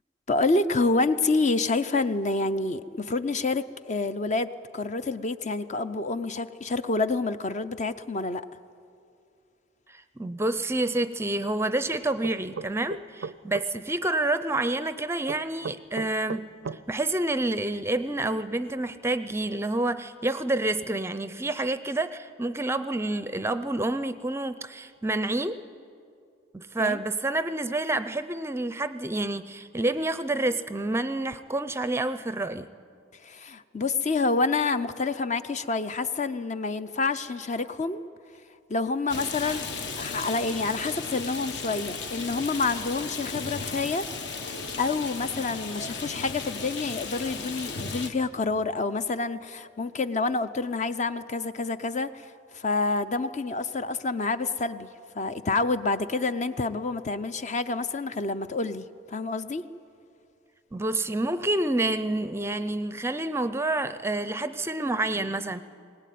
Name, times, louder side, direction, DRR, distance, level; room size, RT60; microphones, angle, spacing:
voice 1, 0.3-8.4 26.8-27.0 33.2-38.0 38.7-39.7 40.0-44.0 44.4-54.9 55.1-59.6, left 3 dB, 40° left, 11 dB, 0.6 m, -28 dB
voice 2, 9.9-16.5 16.9-25.6 26.5-32.7 60.7-65.6, right 2 dB, 15° right, 12 dB, 0.5 m, -28 dB
sound 1, 12.2-13.7 15.3-16.8, right 5 dB, 70° right, 0.4 m, -35 dB
Rain, 39.1-48.1, left 4 dB, 60° left, 1.2 m, -35 dB
21.0 x 18.5 x 9.3 m, 2.4 s
head